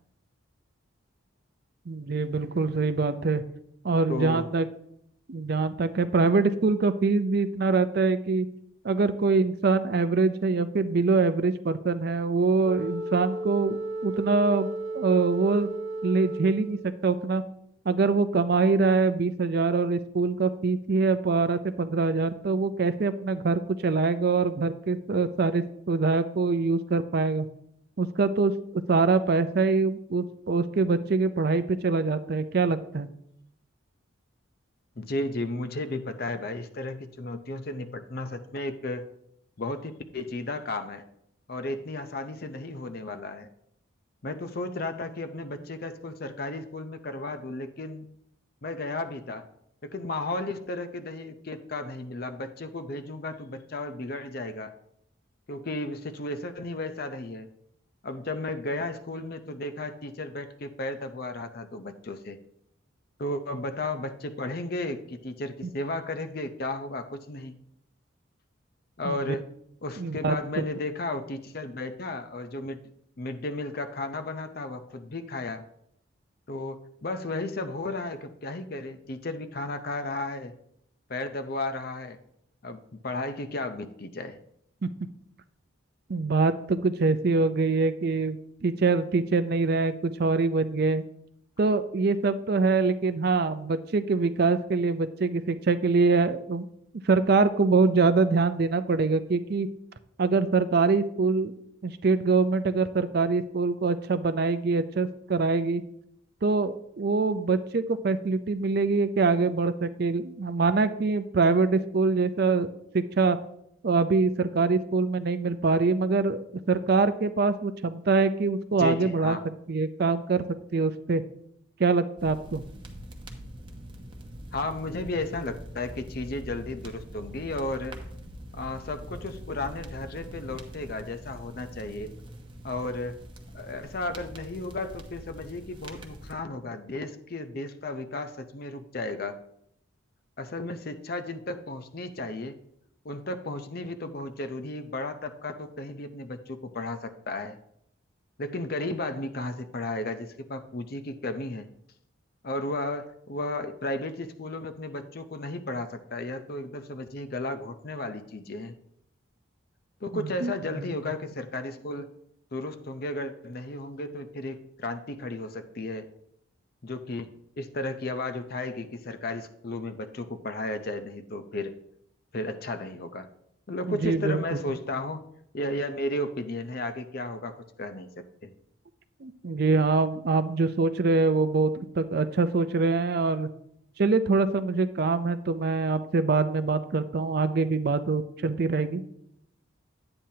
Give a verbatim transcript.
जी बिल्कुल सही बात है। और तो जहाँ तक जहाँ तक है, प्राइवेट स्कूल का फीस भी इतना रहता है कि अगर कोई इंसान एवरेज है या फिर बिलो एवरेज पर्सन है, वो इंसान को उतना अ, वो ले झेल ही नहीं सकता उतना। अगर वो कमा ही रहा है बीस हजार, और स्कूल का फीस ही है बारह से पंद्रह हजार, तो वो कैसे अपना घर को चलाएगा और घर के स- सारे सुविधाओं को यूज कर पाएगा? उसका तो सारा पैसा ही उस उसके बच्चे के पढ़ाई पे चला जाता है। क्या लगता है? जी जी, मुझे भी पता है भाई, इस तरह की चुनौतियों से निपटना सच में एक बहुत ही पेचीदा काम है, और ये इतनी आसानी से नहीं होने वाला है। मैं तो सोच रहा था कि अपने बच्चे का स्कूल सरकारी स्कूल में करवा दूं, लेकिन मैं गया भी था, लेकिन माहौल इस तरह के नहीं के का नहीं मिला। बच्चे को भेजूंगा तो बच्चा और बिगड़ जाएगा, क्योंकि सिचुएशन ही वैसा नहीं है। अब जब मैं गया स्कूल में तो देखा टीचर बैठ के पैर दबवा रहा था दो बच्चों से। तो अब बताओ, बच्चे पढ़ेंगे कि टीचर की सेवा करेंगे? क्या होगा? कुछ नहीं। और जी, उसके बाद बात तो मैंने देखा वो टीचर बैठा, और जो मिड मिड डे मील का खाना बना था वह खुद भी खाया। तो बस वही सब हो रहा है कि अब क्या ही करे, टीचर भी खाना खा रहा है, पैर दबवा रहा है। अब पढ़ाई की क्या उम्मीद की जाए। बात तो कुछ ऐसी हो गई है कि टीचर टीचर नहीं रहे, कुछ और ही बन गए। तो ये सब तो है, लेकिन हाँ, बच्चे के विकास के लिए, बच्चे की शिक्षा के लिए सरकार को बहुत ज़्यादा ध्यान देना पड़ेगा। क्योंकि अगर सरकारी स्कूल, स्टेट गवर्नमेंट अगर सरकारी स्कूल को अच्छा बनाएगी, अच्छा कराएगी, तो वो बच्चे को फैसिलिटी मिलेगी कि आगे बढ़ सके। माना कि प्राइवेट स्कूल जैसा शिक्षा अभी सरकारी स्कूल में नहीं मिल पा रही है, मगर सरकार के पास वो क्षमता है कि उसको जी आगे जी बढ़ा हाँ। सकती है, काम कर सकती है उस पे। क्या लगता है आपको? हाँ, मुझे भी ऐसा लगता है कि चीजें जल्दी दुरुस्त होंगी, और आ, सब कुछ उस पुराने ढर्रे पे लौटेगा जैसा होना चाहिए। और ऐसा अगर नहीं होगा तो फिर समझिए कि बहुत नुकसान होगा, देश के देश का विकास सच में रुक जाएगा। असल में शिक्षा जिन तक पहुंचनी चाहिए उन तक पहुंचनी भी तो बहुत जरूरी है। एक बड़ा तबका तो कहीं भी अपने बच्चों को पढ़ा सकता है, लेकिन गरीब आदमी कहाँ से पढ़ाएगा जिसके पास पूंजी की कमी है? और वह वह प्राइवेट स्कूलों में अपने बच्चों को नहीं पढ़ा सकता। यह तो एकदम समझिए गला घोटने वाली चीजें हैं। तो कुछ ऐसा जल्दी होगा कि सरकारी स्कूल दुरुस्त होंगे, अगर नहीं होंगे तो फिर एक क्रांति खड़ी हो सकती है, जो कि इस तरह की आवाज उठाएगी कि सरकारी स्कूलों में बच्चों को पढ़ाया जाए, नहीं तो फिर फिर अच्छा नहीं होगा। मतलब कुछ जी इस तरह मैं बिल्कुल। सोचता हूँ। यह यह मेरी ओपिनियन है, आगे क्या होगा कुछ कह नहीं सकते। जी हाँ, आप जो सोच रहे हैं वो बहुत हद तक अच्छा सोच रहे हैं। और चलिए, थोड़ा सा मुझे काम है, तो मैं आपसे बाद में बात करता हूँ। आगे भी बात हो चलती रहेगी।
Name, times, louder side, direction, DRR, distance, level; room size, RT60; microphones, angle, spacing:
voice 1, 1.9-3.4 3.8-4.7 5.3-8.5 8.8-13.8 14.0-14.7 14.9-15.7 16.0-17.4 17.9-27.5 28.0-33.1 69.0-69.3 70.0-70.6 84.8-84.9 86.1-88.4 88.6-91.0 91.6-96.7 97.1-99.7 100.2-101.5 101.8-105.8 106.4-112.7 112.9-113.4 113.8-119.4 119.7-120.5 120.7-121.2 121.8-122.6 160.1-160.5 160.8-160.9 173.9-174.6 179.2-183.5 184.0-189.0, right 4 dB, 50° right, 12 dB, 0.5 m, -24 dB
voice 2, 4.1-4.5 35.0-39.0 39.6-41.0 41.5-43.5 44.2-48.1 48.6-49.5 49.8-54.7 55.5-57.5 58.0-62.4 63.2-67.6 69.0-69.4 69.8-72.8 73.2-75.6 76.5-80.5 81.1-82.2 82.6-84.4 118.8-119.5 124.5-128.0 128.5-132.1 132.6-133.2 133.5-139.4 140.4-142.6 143.0-147.6 148.4-151.7 152.4-158.7 160.0-162.1 162.5-166.1 166.8-167.3 167.6-171.7 172.3-173.3 173.7-175.2 175.5-178.5, left 2 dB, 45° left, 9 dB, 0.6 m, -34 dB
Wind instrument woodwind instrument, 12.6-17.0, right 2 dB, 80° right, 1.1 m, -34 dB
sound 1, 122.2-136.3, equal, 25° right, 0.9 m, -43 dB
12.0 x 8.8 x 2.8 m, 0.74 s
head